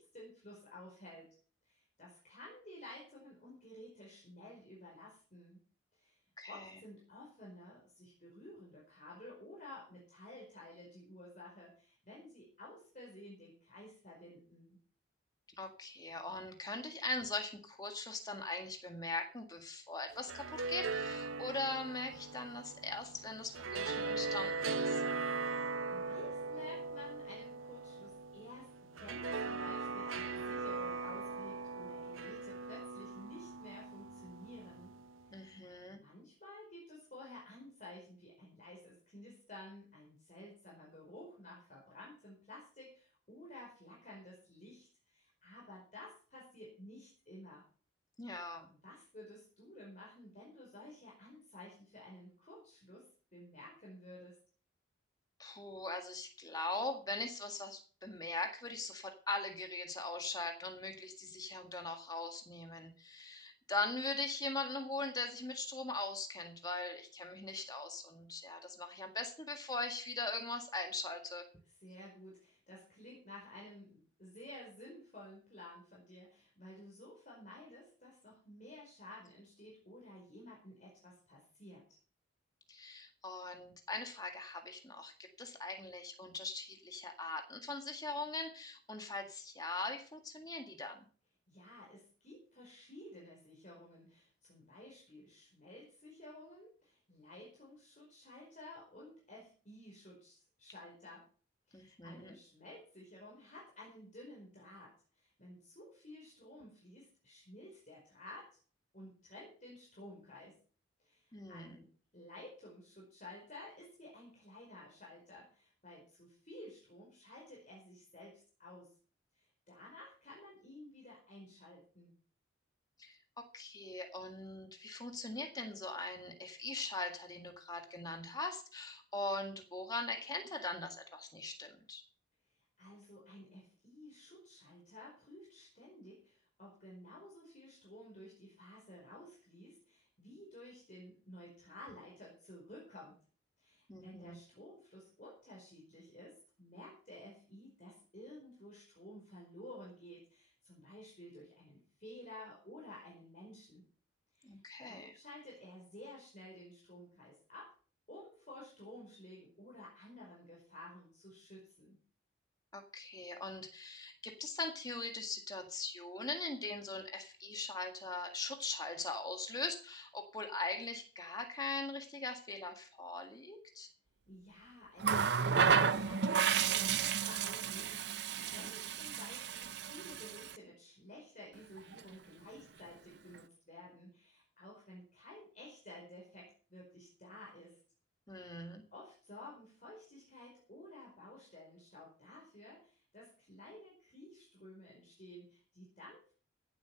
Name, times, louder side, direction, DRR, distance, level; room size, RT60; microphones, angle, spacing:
voice 1, 0.0-1.3 1.6-5.6 5.9-14.8 25.6-34.9 35.2-35.5 35.9-47.6 48.7-53.0 53.3-54.4 71.8-81.9 91.5-101.2 101.7-108.6 108.9-110.6 111.0-111.9 112.1-118.9 119.3-122.2 132.5-143.2 143.6-153.8 154.3-157.7 158.1-162.0 174.3-187.8 188.4-188.5 188.9-196.3, left 1 dB, 40° left, -4 dB, 4.9 m, -54 dB
voice 2, 6.4-6.7 15.6-25.0 35.3-36.0 48.2-48.7 55.4-71.5 82.7-91.0 101.7-102.4 111.3-111.8 123.0-132.0 143.9-144.4 154.4-155.2 162.7-173.9 188.3-188.8, left 3 dB, 20° left, 5 dB, 1.8 m, -41 dB
sound 1, 20.1-35.3, right 4 dB, 90° right, 0.9 m, -40 dB
Water tap faucet, 175.0-180.6 181.8-182.0, right 6 dB, 55° right, 0.6 m, -32 dB
16.0 x 8.0 x 5.7 m, 0.41 s
head